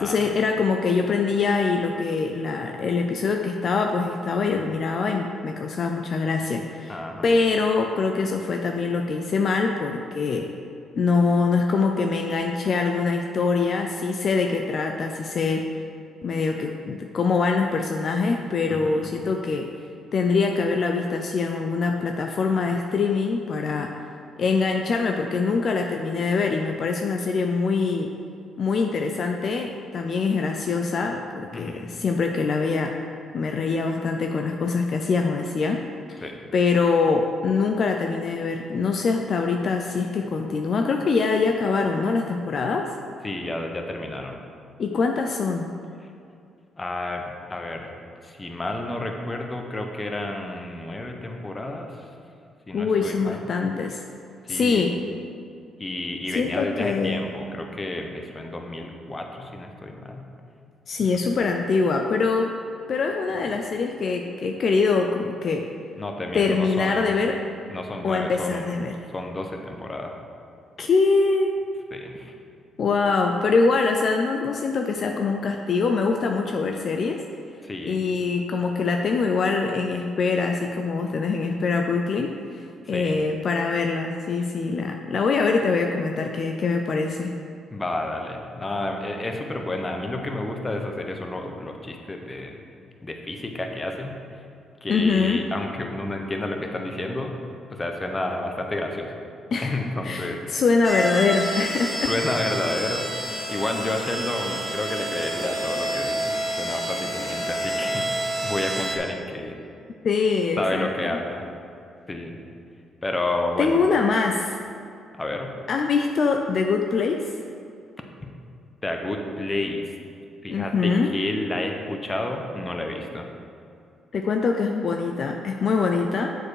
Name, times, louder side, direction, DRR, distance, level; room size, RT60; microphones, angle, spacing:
voice 1, 0.0-10.5 11.0-15.7 16.2-19.7 20.1-23.9 24.4-28.1 28.6-33.0 33.3-35.8 36.1-42.9 44.8-45.7 52.7-54.0 54.5-54.9 56.3-57.2 60.9-62.5 62.9-65.7 66.3-67.4 68.0-69.0 70.8-71.6 72.8-77.2 77.8-82.4 82.9-87.4 94.9-95.5 99.5-99.8 100.0-102.1 110.0-111.2 113.6-114.5 115.7-117.3 120.5-121.1 124.1-126.3, left 4 dB, 55° left, 3 dB, 0.4 m, -24 dB
voice 2, 6.9-7.3 18.7-19.1 31.5-31.9 36.2-36.4 43.2-44.4 46.8-47.2 47.5-47.9 48.2-51.9 52.7-53.4 54.5-54.9 55.8-60.2 66.0-67.2 67.7-68.8 69.1-70.1 71.9-72.3 77.6-78.0 82.9-83.1 87.7-92.6 93.0-94.1 94.8-97.3 97.7-99.1 99.6-100.4 102.1-103.1 103.5-108.1 108.4-109.6 110.6-111.6 112.1-112.4 113.0-113.9 115.2-115.5 118.8-119.9 120.4-123.3, left 2 dB, 20° left, 3 dB, 0.8 m, -30 dB
sound 1, 100.8-109.0, right 1 dB, ahead, 1.2 m, -29 dB
7.4 x 4.5 x 4.8 m, 2.5 s
cardioid pair, 90°, 0 cm